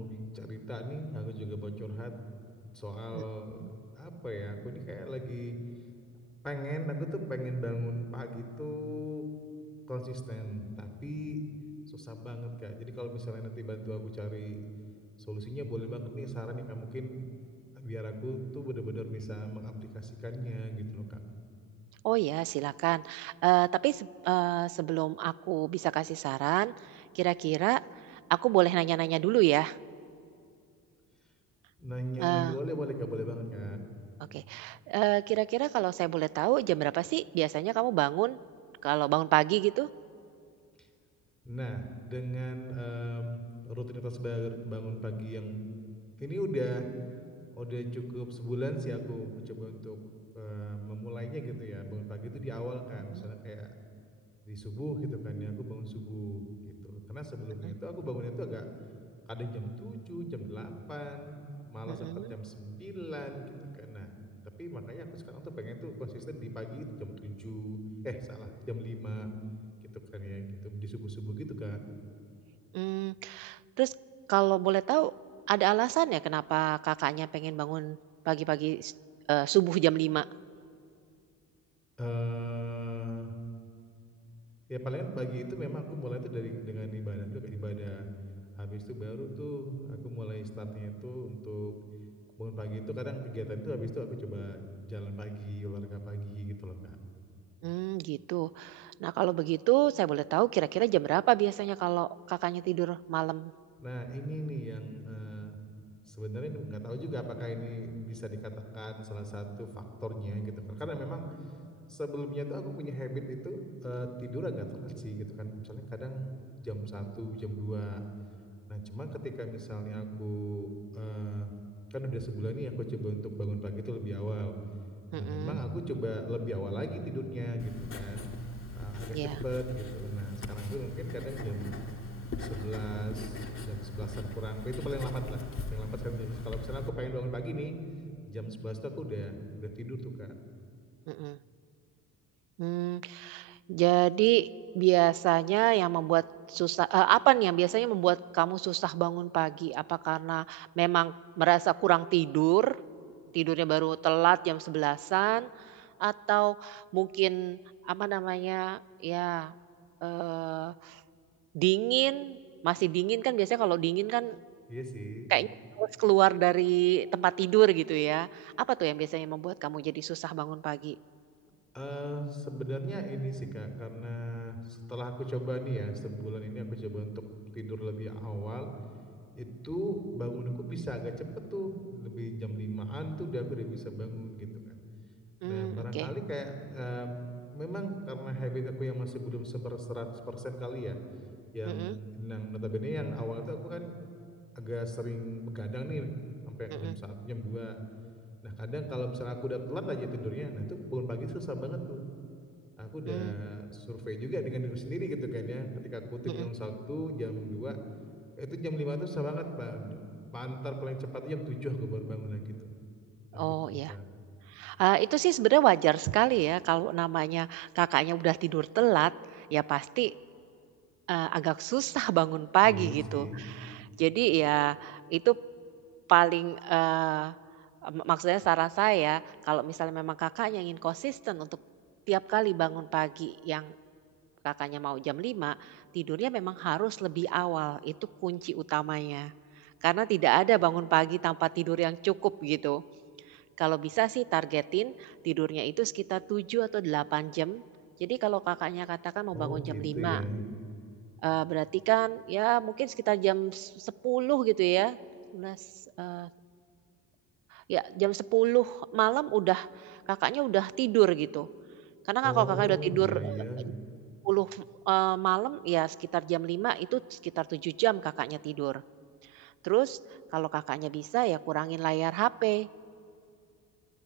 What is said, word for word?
cerita nih, aku juga mau curhat soal apa ya? Aku ini kayak lagi pengen, aku tuh pengen bangun pagi tuh konsisten, tapi susah banget Kak. Jadi kalau misalnya nanti bantu aku cari solusinya boleh banget nih saran nih Kak, mungkin biar aku tuh bener-bener bisa mengaplikasikannya gitu loh Kak. Oh ya, silakan. Eee, tapi seb eee, sebelum aku bisa kasih saran, kira-kira aku boleh nanya-nanya dulu ya? Nanya-nanya Eee, boleh boleh Kak, boleh banget Kak. oke. Eee, kira-kira kalau saya boleh tahu jam berapa sih biasanya kamu bangun? Kalau bangun pagi gitu? Nah, dengan, mmm, rutinitas ba bangun pagi yang ini udah udah cukup sebulan sih aku mencoba untuk, eee, memulainya gitu ya, bangun pagi itu di awal kan, misalnya kayak di subuh gitu kan ya, aku bangun subuh gitu. Karena sebelumnya Mhm itu aku bangunnya itu agak kadang jam tujuh, jam delapan, malah sempat mhm. jam sembilan gitu kan. Nah, tapi makanya aku sekarang tuh pengen tuh konsisten di pagi itu jam tujuh, eh salah, jam lima gitu kan ya, gitu, di subuh-subuh gitu, Kak. Mmm, terus kalau boleh tahu ada alasan ya kenapa Kakaknya pengen bangun pagi-pagi, s eee, subuh jam lima? Eee, ya palingan pagi itu memang aku mulai tuh dari dengan ibadah tuh, kayak ibadah. Habis itu baru tuh aku mulai start-nya itu untuk bangun pagi itu kadang kegiatan itu habis itu aku coba jalan pagi, olahraga pagi gitu loh, Kak. Mmm, gitu. Nah kalau begitu saya boleh tahu kira-kira jam berapa biasanya kalau Kakaknya tidur malam? Nah ini nih yang, eee, sebenarnya nggak tahu juga apakah ini bisa dikatakan salah satu faktornya gitu kan, karena memang sebelumnya tuh aku punya habit itu, eee, tidur agak telat sih gitu kan, misalnya kadang jam satu jam dua. Nah cuma ketika misalnya aku, eee, kan udah sebulan nih aku coba untuk bangun pagi itu lebih awal. Nah memang Mhm, aku coba lebih awal lagi tidurnya gitu kan, eee, agak iya. cepet gitu. Nah sekarang tuh mungkin kadang jam sebelas jam sebelasan kurang, itu paling lambat lah, paling lambat kan kalau misalnya aku pengen bangun pagi nih, jam sebelas tuh aku udah udah tidur tuh, Kak. Mhm. Mmm, jadi biasanya yang membuat susah eee, apa nih yang biasanya membuat kamu susah bangun pagi? Apa karena memang merasa kurang tidur, tidurnya baru telat jam sebelasan, atau mungkin apa namanya, ya, eee, dingin, masih dingin kan biasanya kalau dingin kan Iya sih. kayaknya males keluar dari tempat tidur gitu ya. Apa tuh yang biasanya membuat kamu jadi susah bangun pagi? Eee, sebenarnya ini sih, Kak, karena setelah aku coba nih ya, sebulan ini aku coba untuk tidur lebih awal, itu bangunku bisa agak cepet tuh, lebih jam limaan tuh udah aku udah bisa bangun gitu kan. Nah, Mmm, oke. barangkali kayak, eee, memang karena habit aku yang masih belum seper seratus persen kali ya, yang Mhm yang notabene yang awal itu aku kan agak sering begadang nih, sampai jam mhm. satu jam dua. Nah, kadang kalau misalnya aku udah telat aja tidurnya, nah itu bangun pagi susah banget tuh. Aku udah Mmm, survei juga dengan diri sendiri gitu kan ya, ketika aku tidur jam mhm. satu jam dua itu jam lima tuh susah banget, Pak. Pantar paling cepat jam tujuh aku baru bangun lagi tuh. Nah gitu Oh, sih, iya. Kak. Eee, itu sih sebenarnya wajar sekali ya kalau namanya Kakaknya udah tidur telat, ya pasti, eee, agak susah bangun pagi Iya gitu. sih. Jadi ya itu paling, eee, me maksudnya saran saya kalau misalnya memang Kakaknya ingin konsisten untuk tiap kali bangun pagi yang Kakaknya mau jam lima tidurnya memang harus lebih awal, itu kunci utamanya. Karena tidak ada bangun pagi tanpa tidur yang cukup gitu. Kalau bisa sih targetin tidurnya itu sekitar tujuh atau delapan jam. Jadi kalau Kakaknya katakan mau Oh bangun jam gitu ya. lima, eee, berarti kan ya mungkin sekitar jam s sepuluh gitu ya, sebelas, eee, ya jam sepuluh malam udah Kakaknya udah tidur gitu. Karena kan kalau Kakak udah Oh tidur, iya ya. eee, sepuluh, eee, malam ya sekitar jam lima itu sekitar tujuh jam Kakaknya tidur. Terus kalau Kakaknya bisa ya kurangin layar H P.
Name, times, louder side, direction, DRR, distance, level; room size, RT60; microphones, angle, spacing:
voice 1, 0.0-2.1 2.5-5.6 6.4-9.3 9.9-11.4 11.9-14.6 15.3-17.3 17.8-21.2 31.8-33.8 41.4-45.6 46.2-46.9 47.5-50.0 50.3-53.7 54.5-58.7 59.3-61.4 61.6-63.5 63.8-64.2 64.6-67.8 68.0-69.3 70.1-71.8 82.0-83.4 84.7-88.1 88.6-91.7 92.4-97.0 103.8-105.6 106.1-111.3 111.9-116.3 116.6-118.0 118.7-121.5 121.9-124.6 125.1-128.3 128.7-131.7 132.4-135.4 135.7-137.8 138.3-140.3 164.7-165.3 171.7-177.2 177.5-178.7 179.3-184.8 185.4-187.2 187.5-191.0 191.5-193.9 194.6-196.1 196.4-197.8 198.4-202.0 202.8-207.8 208.4-210.0 210.3-212.7 213.3-214.1 222.6-223.5 249.3-250.4 262.2-263.7, right 1 dB, ahead, 4 dB, 3.6 m, -37 dB
voice 2, 22.0-27.8 28.3-29.8 32.2-32.6 34.3-38.4 38.8-39.9 53.1-53.3 57.6-57.8 61.9-62.3 72.7-73.9 74.3-75.1 75.5-78.0 78.3-78.9 79.3-80.3 97.6-103.5 125.1-125.6 129.1-129.4 141.1-141.4 142.6-144.5 144.7-152.8 153.3-157.6 157.8-159.5 160.0-161.0 161.5-162.4 162.6-164.4 165.3-165.5 165.8-171.0 185.4-186.1 191.7-191.9 196.7-197.0 203.1-203.3 206.2-206.5 213.3-214.0 214.5-220.1 221.1-225.4 226.1-227.4 227.8-231.5 232.1-233.7 234.4-237.9 238.2-239.3 239.8-242.8 243.6-247.6 248.0-250.2 251.2-255.0 255.3-255.6 256.0-256.3 257.5-261.5 262.1-263.7 264.2-268.8 269.4-270.0 270.3-272.9, right 21 dB, 50° right, 23 dB, 0.5 m, -28 dB
Writing, 127.6-136.9, left 2 dB, 25° left, 2.2 m, -40 dB
24.0 x 13.5 x 8.6 m, 2.5 s
figure-of-eight pair, 50°, 48 cm